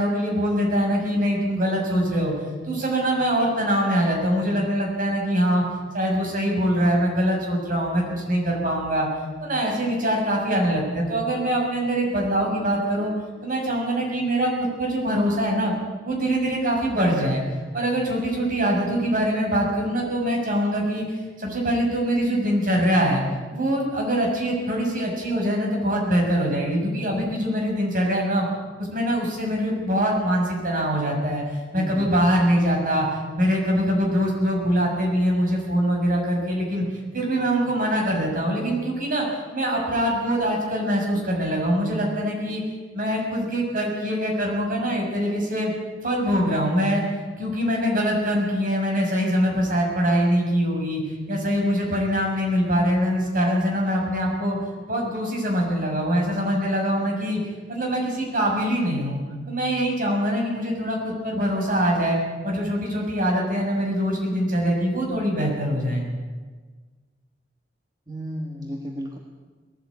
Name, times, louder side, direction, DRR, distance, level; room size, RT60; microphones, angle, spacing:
voice 1, 0.0-2.3 2.6-5.6 5.9-9.1 9.4-13.1 13.4-15.7 16.0-17.4 17.7-21.0 21.4-23.2 23.5-28.5 28.8-31.4 31.7-36.8 37.1-39.2 39.5-42.6 42.9-45.7 46.0-47.0 47.4-51.0 51.3-54.6 54.9-57.4 57.7-59.2 59.5-66.1, equal, 50° right, -1 dB, 6.6 m, -23 dB
voice 2, 31.7-32.2 68.1-69.2, equal, 25° right, 0 dB, 1.8 m, -33 dB
20.0 x 15.5 x 8.5 m, 1.4 s
head